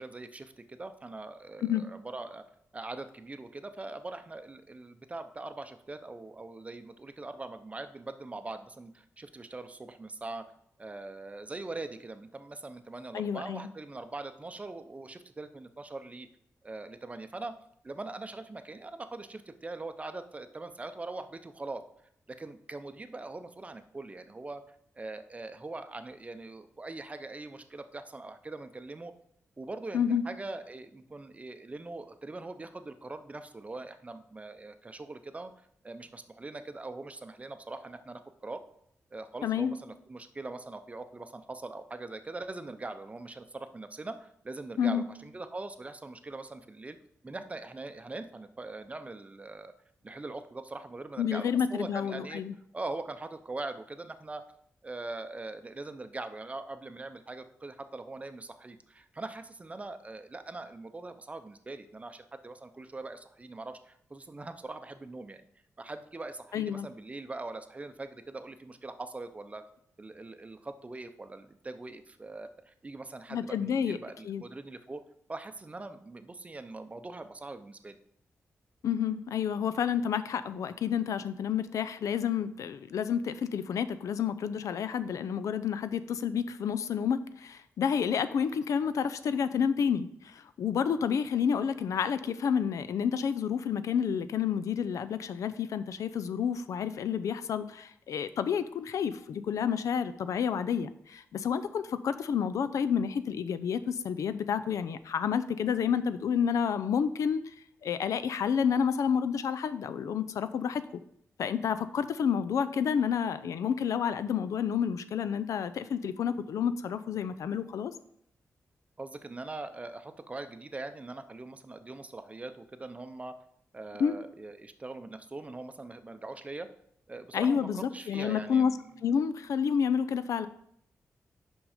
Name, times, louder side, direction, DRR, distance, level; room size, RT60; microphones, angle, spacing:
voice 1, 0.0-2.4 2.7-10.5 10.8-16.3 16.6-17.5 17.8-21.8 22.3-24.6 25.0-29.1 29.6-35.5 35.8-38.6 39.1-47.0 47.2-49.7 50.0-52.4 52.7-54.4 54.8-65.4 65.8-69.6 70.0-75.0 75.3-78.0 119.0-123.3 123.7-126.7 127.1-128.8, right 2 dB, 25° right, 9 dB, 0.6 m, -42 dB
voice 2, 13.1-13.7 29.9-30.2 39.4-39.7 44.8-45.0 51.2-52.5 66.5-66.9 73.3-74.0 74.2-74.4 78.8-107.4 107.8-110.8 111.4-117.9 124.0-124.2 127.3-128.7 129.0-130.5, left 7 dB, 90° left, 13 dB, 0.4 m, -29 dB
6.0 x 5.4 x 4.9 m, 0.70 s
wide cardioid pair, 100°, 5 cm